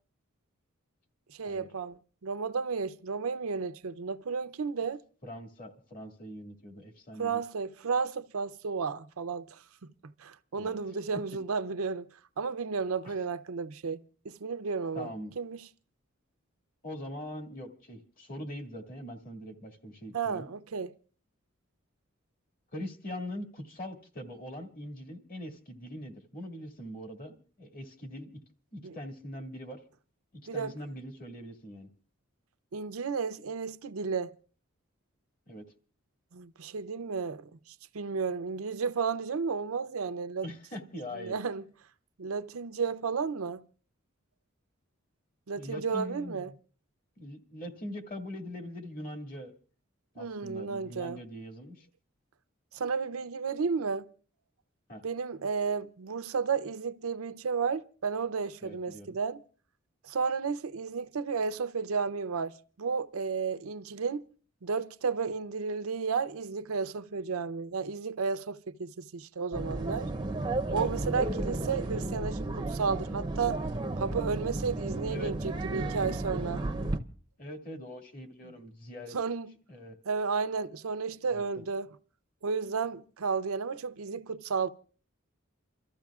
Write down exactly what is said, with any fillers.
şey Hayır. yapan. Roma'da mı yaş Roma'yı mı yönetiyordu? Napolyon kimdi? Fransa Fransa'yı yönetiyordu. Efsane bir Fransa, Fransa, François falan. Onları da evet. Muhteşem Yüzyıl'dan biliyorum. Ama bilmiyorum Napolyon hakkında bir şey. İsmini biliyorum ama. Tamam. Kimmiş? O zaman yok şey soru değil zaten ya ben sana direkt başka bir şey Ha, sorayım. okey. Hristiyanlığın kutsal kitabı olan İncil'in en eski dili nedir? Bunu bilirsin bu arada. E, Eski dil iki, iki Bir, tanesinden biri var. İki bir dakika. tanesinden birini söyleyebilirsin yani. İncil'in en, en eski dili. Evet. Bir şey diyeyim mi? Hiç bilmiyorum. İngilizce falan diyeceğim mi? Olmaz yani. Lat Ya hayır. yani Latince falan mı? Latince olabilir mi? Latin Latince kabul edilebilir. Yunanca Hmm, aslında Yunanca. Yunanca diye yazılmış. Sana bir bilgi vereyim mi? Heh, Benim e, Bursa'da İznik diye bir ilçe var. Ben orada yaşıyordum evet biliyorum. eskiden. Sonra neyse İznik'te bir Ayasofya Camii var. Bu e, İncil'in dört kitaba indirildiği yer İznik Ayasofya Camii. Yani İznik Ayasofya Kilisesi işte o zamanlar. O mesela kilise Hristiyanlar için kutsaldır. Hatta Papa ölmeseydi İznik'e Evet. gelecekti bir iki ay sonra. Evet evet o şeyi biliyorum. Ziyaret Sonra e, evet, aynen sonra işte ziyaret öldü. O yüzden kaldı yani ama çok İznik kutsal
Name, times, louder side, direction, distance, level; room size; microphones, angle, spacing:
voice 1, 1.4-2.0 2.2-5.0 7.2-9.6 10.2-12.1 12.4-15.1 15.4-15.6 20.1-20.9 28.8-29.0 30.5-30.7 32.7-34.3 36.3-37.5 37.9-40.5 41.2-41.6 42.2-43.6 45.5-46.5 50.2-51.2 52.7-54.1 55.0-59.4 60.1-64.3 64.6-70.1 70.7-73.6 74.0-76.6 79.1-79.5 80.1-81.9 82.4-84.7, right 5 dB, 85° right, 0.6 m, -32 dB
voice 2, 5.2-7.4 10.6-10.8 13.1-13.2 14.9-15.3 16.8-20.5 22.7-28.4 28.7-29.8 30.5-31.9 35.5-35.6 40.4-41.3 45.6-46.6 47.2-49.5 50.1-51.9 54.9-55.0 58.6-59.2 75.1-75.3 77.4-79.2 79.7-80.0 81.3-81.6, equal, 40° left, 2.0 m, -42 dB
sound 1, 69.5-77.0, right 2 dB, 20° right, 0.6 m, -33 dB
29.0 x 14.0 x 2.4 m
head